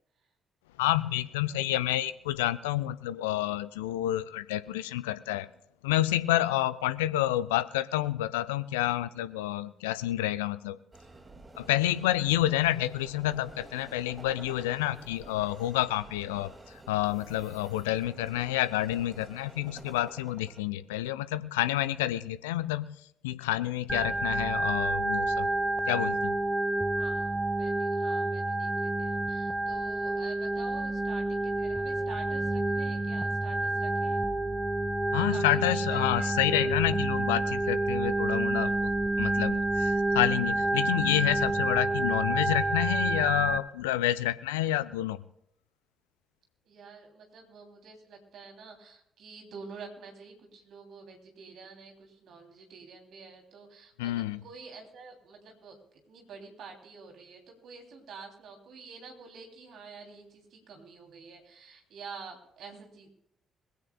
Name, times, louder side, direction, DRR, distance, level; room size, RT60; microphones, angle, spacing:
voice 1, 0.8-5.5 5.8-10.8 11.6-16.5 16.9-23.0 23.2-25.5 25.9-26.3 35.1-38.9 39.2-45.2 54.0-54.4, left 14 dB, 75° left, 15 dB, 0.4 m, -29 dB
sound 1, 10.9-20.6, right 2 dB, 25° right, 2.2 m, -50 dB
Organ, 23.9-43.6, right 2 dB, 10° right, 1.1 m, -29 dB
voice 2, 26.9-34.2 35.3-36.7 46.6-63.1, right 5 dB, 60° right, 2 dB, 3.0 m, -48 dB
21.5 x 15.5 x 2.3 m, 0.74 s
figure-of-eight pair, 45°, 0 cm